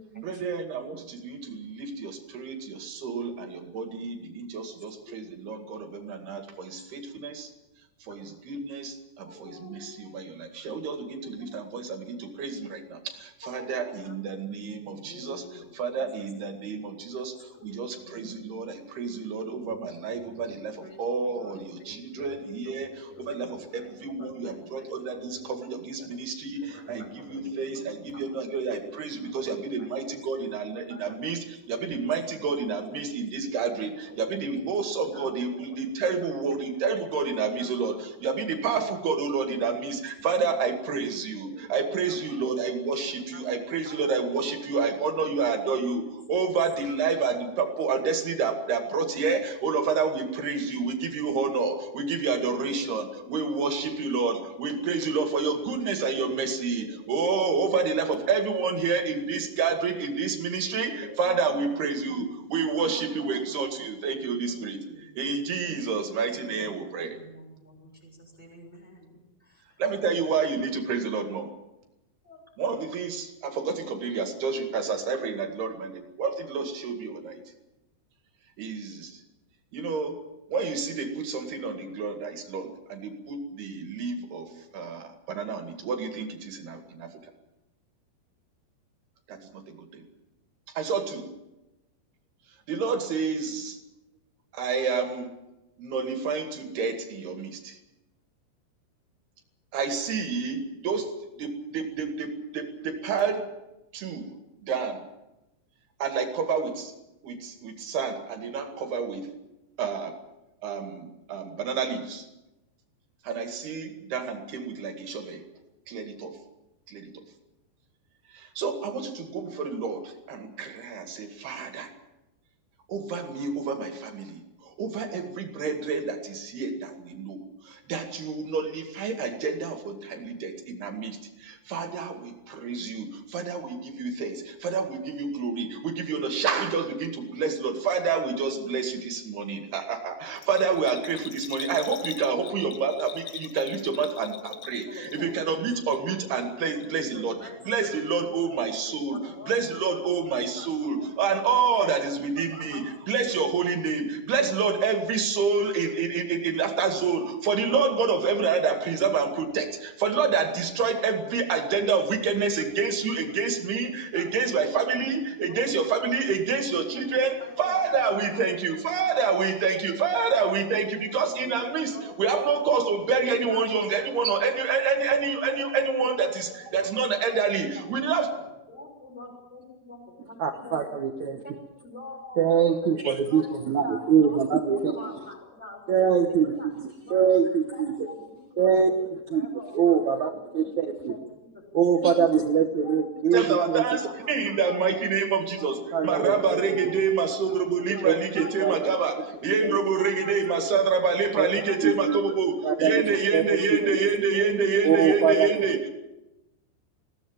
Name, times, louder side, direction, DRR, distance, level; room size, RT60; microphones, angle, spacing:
voice 1, 0.2-7.5 8.1-15.4 15.7-46.0 46.3-64.8 65.2-67.2 69.8-71.5 72.6-77.4 78.6-79.2 79.7-80.2 80.5-87.1 89.3-90.0 90.8-91.3 92.7-93.8 94.5-95.3 95.8-97.8 99.7-103.5 103.9-104.3 104.6-105.0 106.0-106.9 107.2-109.3 109.8-110.1 110.6-112.3 113.2-115.4 115.9-116.3 116.9-117.1 118.3-121.9 122.9-147.4 147.7-149.2 149.5-178.3 193.3-199.2 199.4-205.8, right 5 dB, 65° right, 6 dB, 4.1 m, -28 dB
voice 2, 9.2-10.0 11.2-11.5 13.4-16.3 16.6-17.0 17.5-17.6 17.9-18.4 19.5-22.4 22.6-26.1 26.6-30.5 30.9-31.2 31.7-33.1 33.4-34.7 35.0-35.7 36.0-36.6 37.6-37.9 38.5-39.1 39.4-39.8 40.1-42.5 42.9-43.4 43.8-44.0 44.4-45.8 46.3-47.0 48.0-48.1 49.2-49.3 50.2-50.3 52.4-52.5 53.1-53.4 53.8-54.0 54.3-54.5 54.7-55.5 56.1-57.0 59.0-59.4 60.8-62.2 62.7-63.8 64.2-65.0 65.6-70.0 70.3-70.4 72.2-72.4 144.0-144.5 144.9-145.5 145.9-146.3 146.7-151.8 152.1-153.1 160.5-160.6 161.2-161.6 162.8-163.4 163.7-164.7 165.0-165.9 166.2-168.5 168.9-169.6 170.2-170.6 170.9-171.6 171.9-172.1 172.4-172.5 173.5-174.0 174.8-175.2 175.6-175.7 176.1-180.0 180.2-181.0 181.3-182.5 182.9-184.4 184.7-186.7 187.0-190.0 190.3-191.6 191.9-195.0 195.4-195.7 196.0-198.1 198.3-199.7 200.0-201.3 201.6-202.5 203.1-204.0 204.3-205.2 205.5-205.9, left 2 dB, ahead, 0 dB, 6.2 m, -46 dB
Bell, 140.4-145.5 145.7-146.5 146.8-146.9, left 12 dB, 75° left, 2.7 m, -41 dB
voice 3, 180.4-181.4 182.4-184.9 185.9-186.5 187.1-188.1 188.6-188.9 189.3-189.4 189.7-191.1 191.7-193.8 195.9-196.8 198.0-198.9 199.6-199.8 201.4-201.5 201.8-202.2 202.6-203.4 203.7-203.8 204.8-205.5, right 7 dB, 85° right, 5 dB, 1.6 m, -23 dB
21.5 x 17.0 x 9.0 m, 0.97 s
omnidirectional pair, 5.2 m